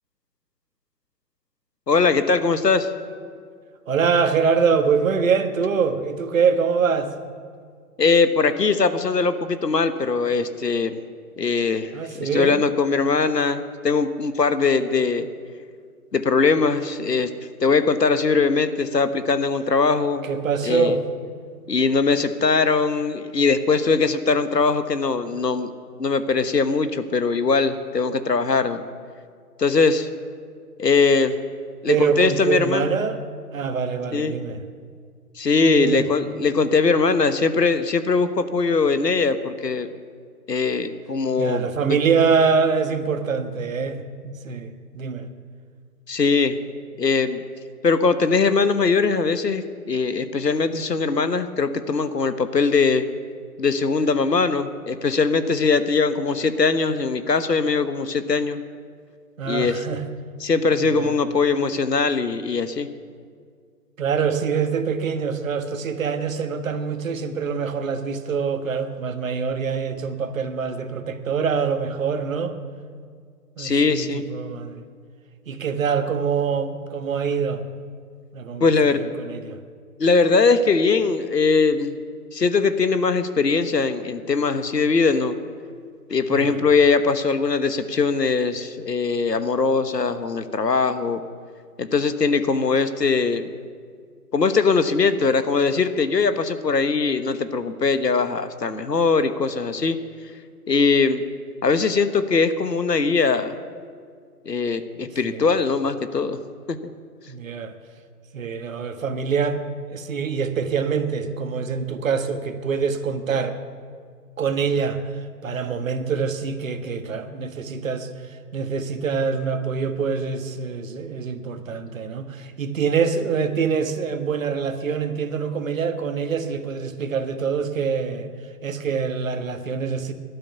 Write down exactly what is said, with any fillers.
Hola, ¿qué tal? ¿Cómo estás? Hola Gerardo, pues muy bien, tú. ¿Y tú qué? ¿Cómo vas? Eh, por aquí estaba pasándolo un poquito mal, pero este, eh, Ah, estoy hablando con sí. mi hermana, tengo un, un par de, de, de problemas. Eh, te voy a contar así brevemente. Estaba aplicando en un ¿Qué trabajo eh, pasó? y no me aceptaron, y después tuve que aceptar un trabajo que no, no, no me parecía mucho, pero igual tengo que trabajar, ¿no? Entonces, eh, le Pero con contesto a tu mi hermana, hermana. Ah, vale, vale, sí. dime. Sí, le, con- Dime. le conté a mi hermana. Siempre, siempre busco apoyo en ella porque eh, Ya, la como mi, familia es importante, ¿eh? Sí, dime. sí, eh, pero cuando tenés hermanos mayores a veces, eh, especialmente si son hermanas, creo que toman como el papel de, de segunda mamá, ¿no? Especialmente si ya te llevan como siete años. En mi caso ya me llevo como siete años y es Ah, siempre ha sido como un ya. apoyo emocional y, y así. Claro, sí, desde pequeños, claro, estos siete años se notan mucho y siempre a lo mejor la has visto, claro, más mayor y ha hecho un papel más de protectora, a lo mejor, ¿no? Sí, Así, tipo sí. madre. ¿Y qué tal? ¿Cómo, cómo ha ido la Pues la conversación verdad. con ella? La verdad es que bien. Eh, siento que tiene más experiencia en, en temas así de vida, ¿no? Y por ejemplo, Sí. ella ya pasó algunas decepciones eh, amorosas o en el trabajo, entonces tiene como este, como este conocimiento, ¿verdad? Como decirte, yo ya pasé por ahí, no te preocupes, ya vas a estar mejor y cosas así. Y a veces siento que es como una guía eh, espiritual, Sí, ¿no? Más que todo. ya, sí, no, familia, sí, y especialmente como es en tu caso, que puedes contar con ella para momentos así que, que, claro, necesitas, necesitas un apoyo, pues es, es- es importante, ¿no? Y tienes, eh, tienes eh, buena relación, entiendo, ¿no? Con ella, con ella, si le puedes explicar de todo, es que, es que la relación es así.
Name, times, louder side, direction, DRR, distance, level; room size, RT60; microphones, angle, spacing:
voice 1, 1.9-2.9 8.0-11.0 11.4-15.3 16.1-17.3 17.6-20.3 20.6-20.9 21.7-25.7 26.0-28.8 29.6-30.1 30.8-31.4 31.8-32.9 34.1-34.3 35.4-39.9 40.5-42.0 46.1-46.6 47.0-47.4 47.8-53.0 53.6-58.6 59.4-59.7 60.4-62.9 73.6-74.3 78.6-79.0 80.0-81.9 82.3-85.4 86.1-91.2 91.8-93.5 94.3-100.0 100.7-101.2 101.6-103.6 104.4-106.4 106.7-106.8, left 4 dB, 85° left, 11 dB, 1.3 m, -21 dB
voice 2, 3.9-7.1 11.9-12.7 20.2-21.0 31.9-33.2 33.5-34.6 35.6-36.1 41.4-45.3 59.4-60.0 60.8-61.2 64.0-72.5 73.6-74.8 75.5-77.6 78.3-78.7 79.0-79.6 86.3-86.6 105.0-105.4 107.3-107.7 108.3-113.6 114.4-115.0 115.4-118.1 118.5-128.3 128.6-130.1, right 6 dB, 55° right, 9 dB, 1.5 m, -24 dB
17.0 x 12.0 x 7.0 m, 2.1 s
figure-of-eight pair, 140°, 48 cm